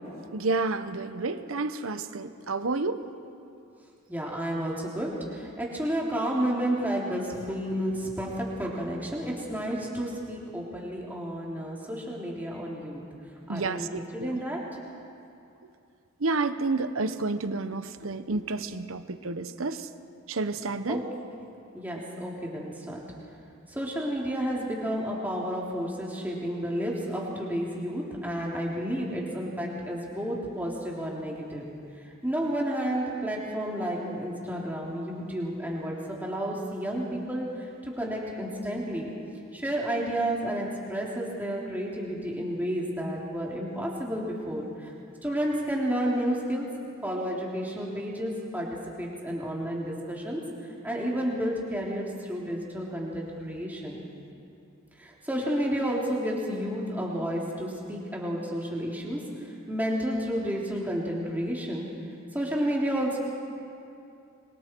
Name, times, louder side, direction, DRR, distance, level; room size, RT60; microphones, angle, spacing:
voice 1, 0.3-3.0 13.5-14.4 16.2-19.9 20.3-21.0, right 3 dB, 70° right, 11 dB, 0.9 m, -30 dB
voice 2, 4.1-13.0 13.5-13.9 14.1-14.6 20.9-21.0 21.7-23.0 23.7-31.6 32.2-37.5 37.9-39.1 39.5-44.9 45.2-46.7 47.0-50.4 50.8-54.0 55.0-59.3 59.7-61.9 62.3-63.2, equal, 10° right, -3 dB, 3.1 m, -31 dB
26.0 x 23.0 x 4.6 m, 2.6 s
head